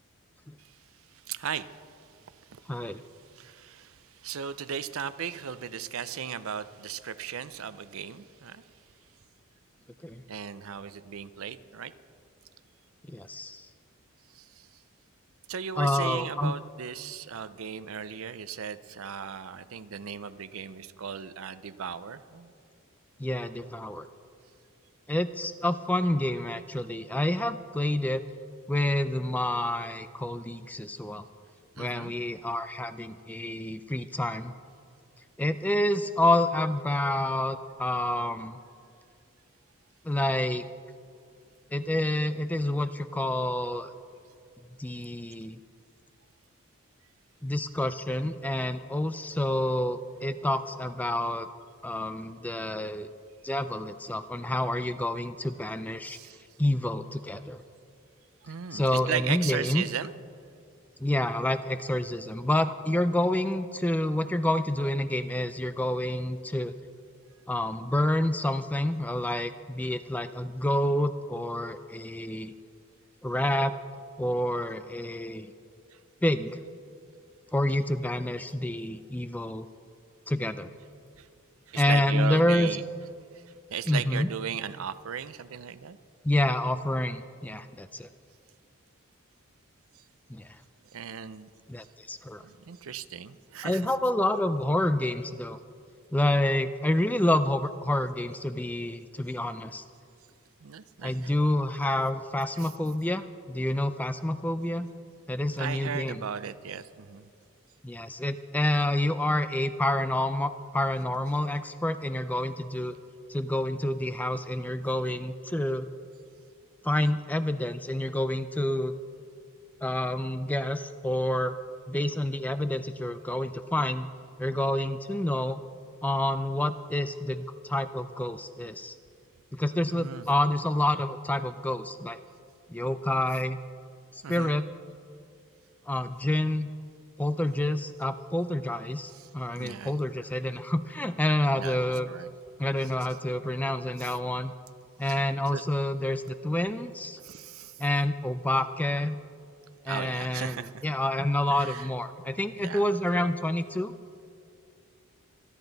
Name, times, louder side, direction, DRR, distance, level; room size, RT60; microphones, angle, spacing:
voice 1, 1.1-1.7 2.0-2.9 3.3-8.6 10.3-11.9 14.3-14.8 15.5-22.5 31.8-32.1 56.0-56.4 58.4-60.1 75.9-76.0 81.2-81.3 81.7-82.8 83.3-83.4 83.7-86.0 90.9-91.5 92.4-93.8 100.6-101.3 102.6-102.7 105.6-107.3 129.9-130.2 134.2-134.5 139.1-139.3 139.6-140.0 141.6-142.3 144.0-144.1 145.1-145.6 147.2-147.8 149.8-150.9 151.5-151.9 152.6-152.8 153.1-153.3, right 7 dB, 75° right, 14 dB, 0.5 m, -37 dB
voice 2, 2.7-3.0 10.0-10.2 13.1-13.7 15.8-16.5 23.2-24.1 25.1-28.2 28.7-31.3 31.8-34.5 35.4-38.6 40.0-40.7 41.7-43.9 44.8-45.6 47.4-51.5 51.8-53.1 53.4-56.2 56.6-57.6 58.7-59.8 61.0-66.7 67.5-72.5 73.2-73.7 74.2-75.5 76.2-76.6 77.5-79.7 80.3-80.7 81.8-82.8 83.9-84.3 86.2-88.1 90.3-90.5 91.7-92.4 93.6-95.6 96.1-99.8 101.0-104.9 105.3-106.2 107.8-113.0 113.3-115.9 116.8-118.9 119.8-121.6 121.9-124.1 124.4-125.6 126.0-129.0 129.5-132.2 132.7-133.6 134.1-134.6 135.9-136.7 137.2-142.1 142.6-144.5 145.0-147.2 147.8-149.2 149.9-153.9, left 1 dB, 5° left, 11 dB, 0.4 m, -28 dB
26.5 x 11.0 x 4.0 m, 2.4 s
head